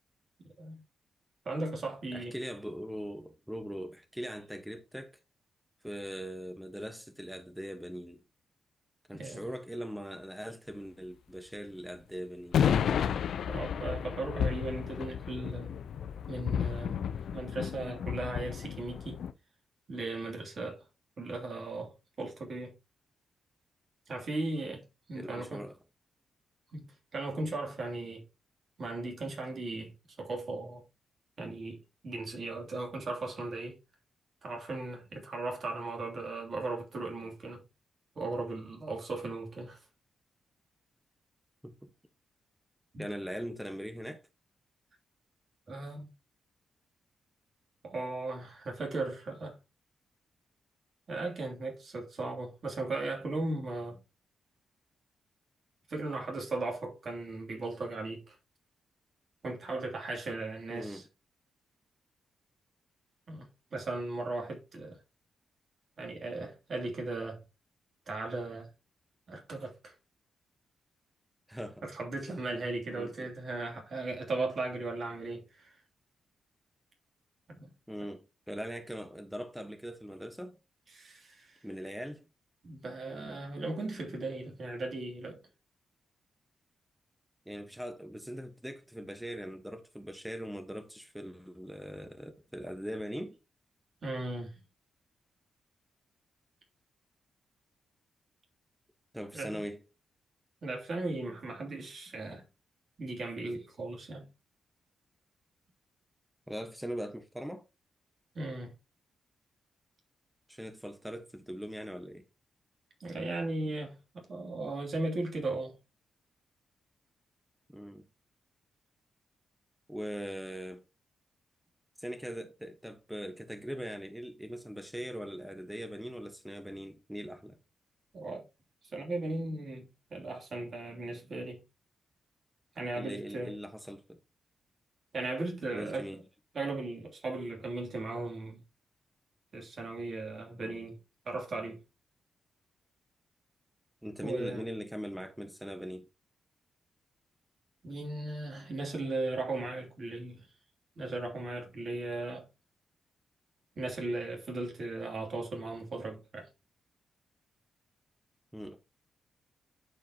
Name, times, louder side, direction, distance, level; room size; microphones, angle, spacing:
voice 1, 1.4-2.3 9.1-9.5 13.5-15.7 16.3-17.0 17.3-19.2 19.9-20.8 21.2-22.7 24.1-25.6 26.7-28.2 28.8-29.9 30.2-30.8 31.4-33.8 34.4-37.6 38.1-39.8 42.9-43.0 45.7-46.1 47.8-49.6 51.1-54.0 55.9-58.4 59.4-61.0 63.3-65.0 66.0-67.4 68.1-68.7 69.3-69.9 71.8-75.8 77.5-77.7 80.9-81.6 82.6-85.4 94.0-94.6 99.3-99.6 100.6-102.4 103.0-104.3 108.3-108.7 113.0-115.7 128.1-128.4 128.9-131.6 132.7-133.5 135.1-136.1 136.5-138.6 139.5-141.0 141.2-141.8 144.2-144.6 147.8-150.5 151.0-152.5 153.8-156.5, right 2 dB, 55° right, 3.0 m, -37 dB
voice 2, 2.1-5.2 5.8-8.2 9.1-12.6 25.1-25.8 41.6-41.9 43.0-44.2 60.7-61.0 71.5-71.9 72.9-73.3 77.9-80.6 81.6-82.3 87.5-93.4 99.1-99.8 106.5-107.6 110.5-112.2 117.7-118.1 119.9-120.8 122.0-127.6 133.0-134.2 135.7-136.2 144.0-146.1 158.5-158.8, equal, 5° right, 1.3 m, -41 dB
sound 1, 12.5-19.3, left 8 dB, 70° left, 0.6 m, -32 dB
11.0 x 4.6 x 2.9 m
hypercardioid pair, 40°, 0 cm